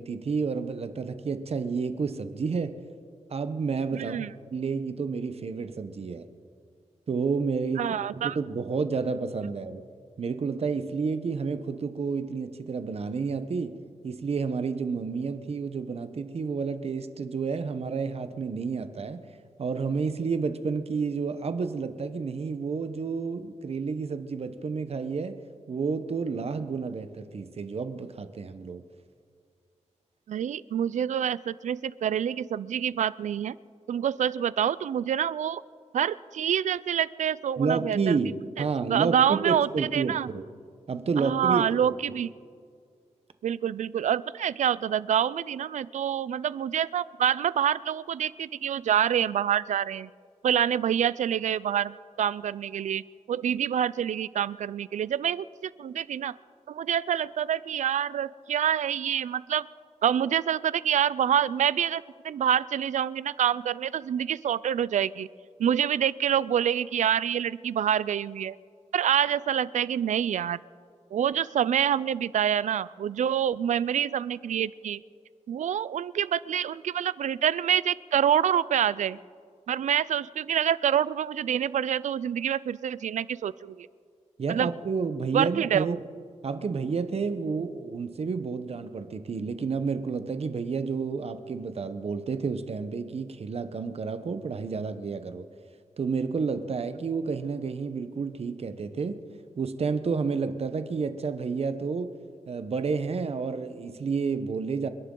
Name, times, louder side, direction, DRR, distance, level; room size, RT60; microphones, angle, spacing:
voice 1, 0.0-2.8 3.3-4.2 4.5-6.2 7.1-9.9 10.2-13.8 14.0-19.3 19.6-28.8 37.6-38.3 38.6-40.4 40.9-41.9 84.4-86.0 86.4-95.5 96.0-99.2 99.6-102.1 102.5-104.9, right 5 dB, 55° right, 10 dB, 0.9 m, -30 dB
voice 2, 3.9-4.3 7.8-8.4 30.3-33.5 33.9-35.6 35.9-38.2 38.6-38.7 38.9-40.3 41.2-42.3 43.4-50.1 50.4-53.0 53.3-56.3 56.7-59.7 60.0-65.3 65.6-68.6 68.9-70.6 71.1-75.0 75.5-79.2 79.7-83.9 84.5-84.7 85.3-86.0, right 9 dB, 90° right, 19 dB, 0.4 m, -26 dB
29.0 x 11.0 x 3.8 m, 2.1 s
wide cardioid pair, 110°, 12 cm